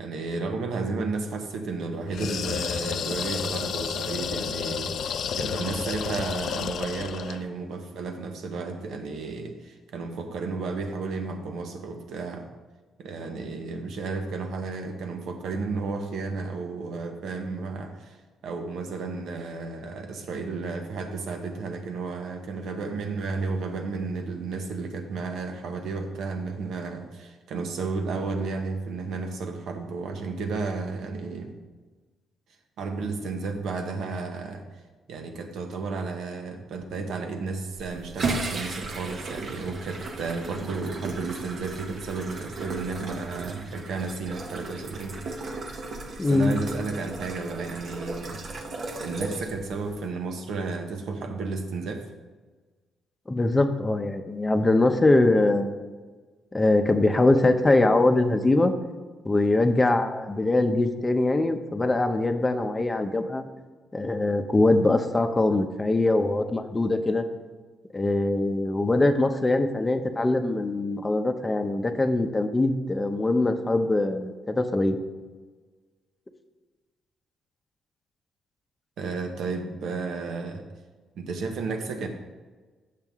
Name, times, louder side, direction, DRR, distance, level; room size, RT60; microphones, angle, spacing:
voice 1, 0.0-12.5 13.0-18.2 18.4-31.6 32.8-34.6 35.1-45.2 46.2-48.4 49.0-52.1 79.0-80.7 81.2-82.1, right 4 dB, 75° right, 5 dB, 1.1 m, -32 dB
sound 1, 2.1-7.4, left 7 dB, 70° left, 0.4 m, -31 dB
sound 2, 37.7-50.1, right 3 dB, 55° right, 1.0 m, -36 dB
voice 2, 46.2-46.5 53.3-55.8 56.5-58.7 59.2-63.4 63.9-67.2 67.9-75.0, left 2 dB, 20° left, 7 dB, 0.7 m, -22 dB
8.9 x 6.6 x 3.6 m, 1.3 s
cardioid pair, 90°, 0 cm